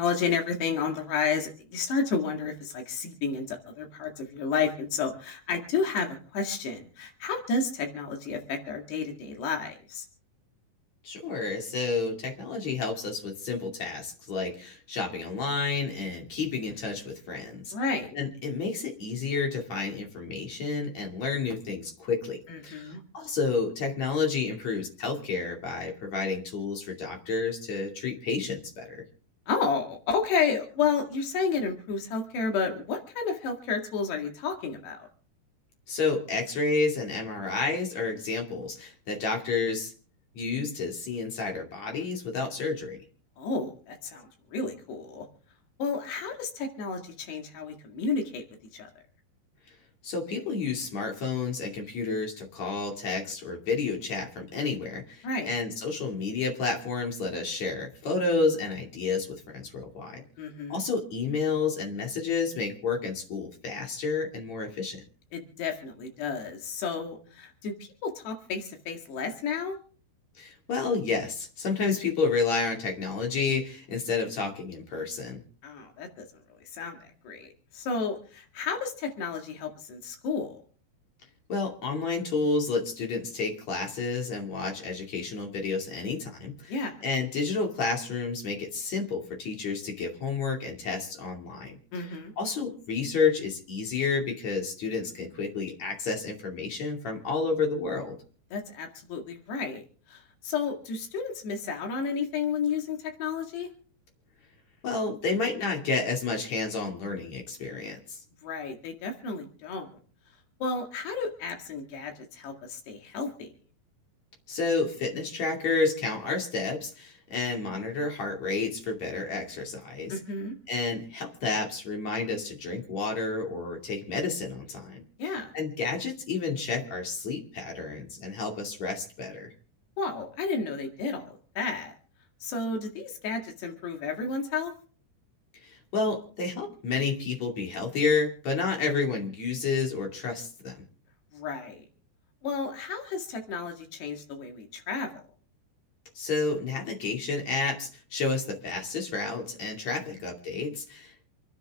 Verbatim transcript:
Technology and everything on the rise, you start to wonder if it's like seeping into other parts of your life. And so I do have a question. How does technology affect our day-to-day lives? Sure. So technology helps us with simple tasks like shopping online and keeping in touch with friends. Right. And it makes it easier to find information and learn new things quickly. Hmm. Also, technology improves healthcare by providing tools for doctors to treat patients better. Oh, okay. Well, you're saying it improves healthcare, but what kind of healthcare tools are you talking about? So, x rays and M R Is are examples that doctors use to see inside our bodies without surgery. Oh, that sounds really cool. Well, how does technology change how we communicate with each other? So people use smartphones and computers to call, text, or video chat from anywhere, Right. and social media platforms let us share photos and ideas with friends worldwide. Hmm. Also, emails and messages make work and school faster and more efficient. It definitely does. So, do people talk face to face less now? Well, yes, sometimes people rely on technology instead of talking in person. Oh, that doesn't really sound that great. So, how does technology help us in school? Well, online tools let students take classes and watch educational videos anytime, Yeah. and digital classrooms make it simple for teachers to give homework and tests online. Hmm. Also, research is easier because students can quickly access information from all over the world. That's absolutely right. So, do students miss out on anything when using technology? Well, they might not get as much hands on learning experience. Right, they definitely don't. Well, how do apps and gadgets help us stay healthy? So, fitness trackers count our steps and monitor heart rates for better exercise. Hmm. And health apps remind us to drink water or take medicine on time. Yeah. And gadgets even check our sleep patterns and help us rest better. Whoa, I didn't know they did all of that. So, do these gadgets improve everyone's health? Well, they help many people be healthier, but not everyone uses or trusts them. Right. Well, how has technology changed the way we travel? So, navigation apps show us the fastest routes and traffic updates,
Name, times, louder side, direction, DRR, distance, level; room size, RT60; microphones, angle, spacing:
voice 1, 0.0-10.1 17.7-18.1 22.5-23.0 29.5-35.1 43.4-45.3 45.8-48.4 48.7-48.9 55.2-55.5 60.4-60.8 65.3-69.8 75.6-76.3 76.7-77.0 77.2-80.6 86.7-87.0 91.9-92.3 98.5-103.7 107.6-107.9 108.4-110.0 110.6-113.5 120.1-120.6 125.2-125.5 130.0-131.9 132.4-134.7 141.3-141.9 142.4-145.1, left 5 dB, 80° left, 3 dB, 4.3 m, -31 dB
voice 2, 11.0-17.7 18.1-29.0 35.9-39.9 40.3-43.0 50.0-60.2 60.7-65.0 70.4-75.4 81.5-86.8 87.0-92.1 92.4-98.2 104.8-108.2 114.5-120.1 120.7-125.0 125.2-129.5 135.6-140.8 146.2-151.2, left 4 dB, 45° left, 2 dB, 3.5 m, -30 dB
27.5 x 10.5 x 3.6 m, 0.42 s
omnidirectional pair, 4.7 m